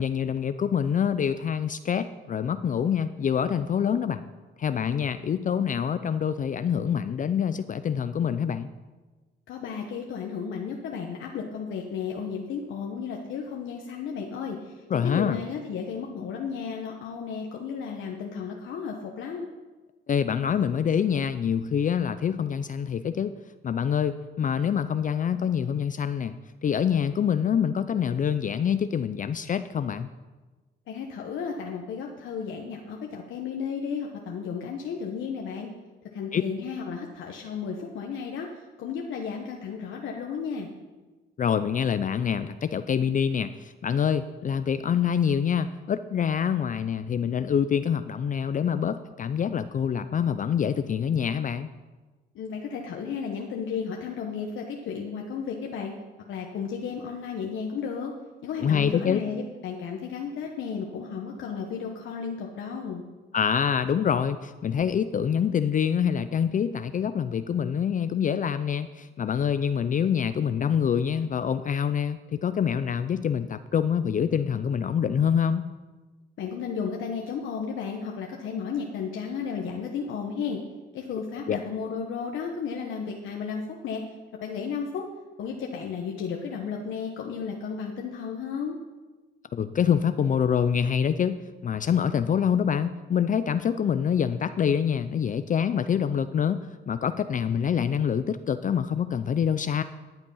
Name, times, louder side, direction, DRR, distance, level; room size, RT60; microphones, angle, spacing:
voice 1, 0.0-4.3 4.6-8.7 14.9-15.4 20.1-23.3 23.6-26.3 26.6-30.1 36.3-36.4 41.4-51.7 58.6-59.2 63.3-75.7 81.5-81.6 89.5-91.4 91.6-96.6 96.9-99.8, left 8 dB, 40° left, 11 dB, 0.5 m, -26 dB
voice 2, 9.5-19.5 30.9-35.7 36.1-40.7 52.3-55.9 56.3-58.1 58.4-63.0 76.4-80.6 80.9-84.0 84.4-85.1 85.4-88.8, left 6 dB, 75° left, 1 dB, 1.2 m, -33 dB
13.5 x 8.1 x 5.5 m, 1.2 s
cardioid pair, 90°, 20 cm